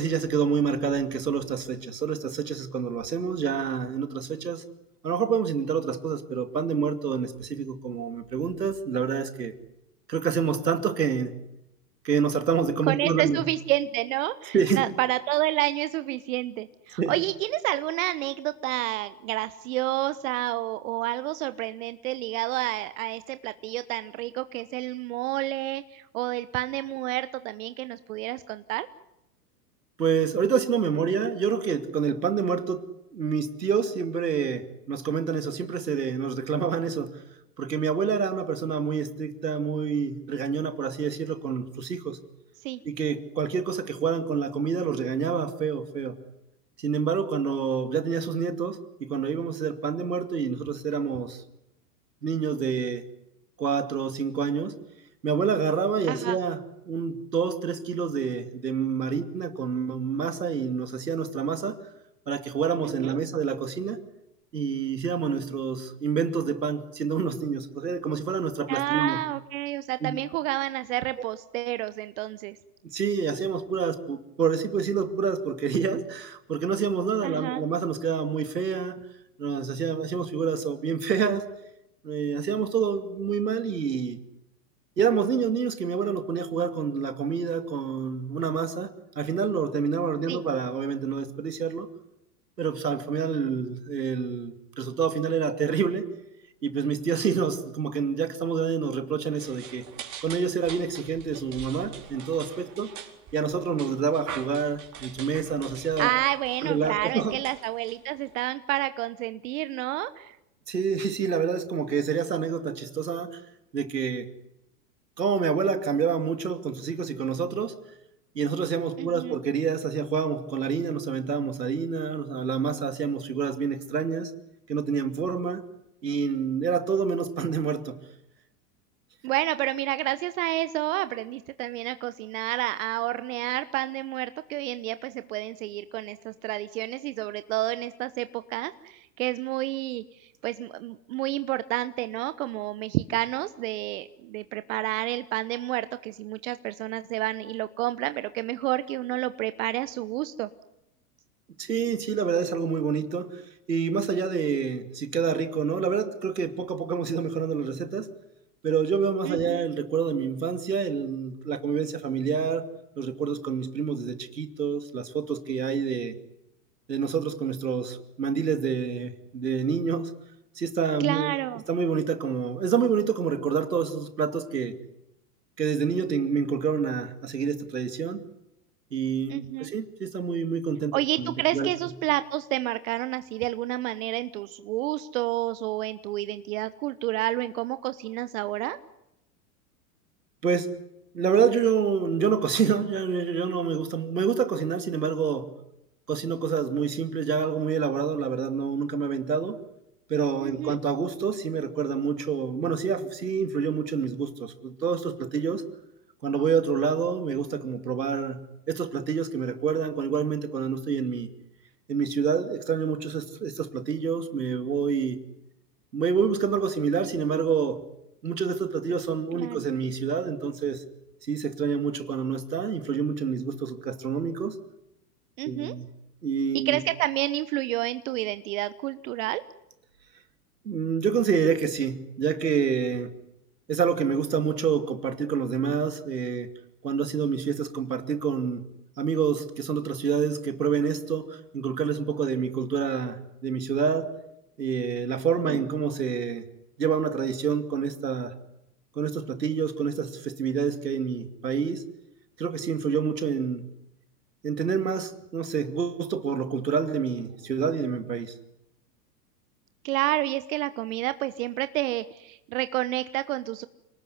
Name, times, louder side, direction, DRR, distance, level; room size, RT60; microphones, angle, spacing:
voice 1, 0.0-4.6 5.0-9.5 10.1-11.3 12.0-13.5 14.5-14.8 17.0-17.1 30.0-32.8 33.1-37.2 37.6-42.2 42.8-46.2 46.8-51.4 52.2-53.0 53.6-54.8 55.2-56.6 56.9-61.8 62.3-64.0 64.5-69.2 70.0-70.2 72.8-79.0 79.4-81.4 82.0-84.2 85.0-91.9 92.6-96.1 96.6-99.9 100.2-102.9 103.3-106.2 106.6-107.4 110.7-113.4 113.7-114.3 115.2-117.8 118.3-124.3 124.7-125.6 126.0-128.0 151.6-153.4 153.7-158.1 158.6-162.6 163.0-166.1 166.9-170.1 170.6-171.3 171.7-174.8 175.6-178.2 178.9-181.7 190.4-190.8 191.1-195.5 196.1-199.6 200.1-205.6 206.2-211.3 211.9-215.2 215.9-217.8 218.2-220.8 221.2-224.6 225.4-225.9 226.2-226.8 230.6-233.1 233.7-236.5 236.8-238.6 239.0-244.1 244.6-246.5 246.8-248.3 249.0-251.8 252.4-253.7 254.4-258.3, right 6 dB, 85° right, 9 dB, 2.8 m, -27 dB
voice 2, 12.9-28.9 42.6-42.8 56.1-56.4 62.8-63.2 68.7-72.6 77.2-77.6 90.3-90.4 106.0-110.4 119.0-119.4 129.2-150.5 159.2-159.6 171.0-171.6 179.3-179.7 180.9-188.8 200.4-200.8 219.3-219.6 225.4-225.7 226.5-229.4 245.5-245.6 259.8-263.7, right 17 dB, 55° right, 13 dB, 1.2 m, -29 dB
sound 1, 99.4-108.4, right 9 dB, 35° right, 4.4 m, -43 dB
29.0 x 19.5 x 9.7 m, 0.86 s
hypercardioid pair, 105°, 48 cm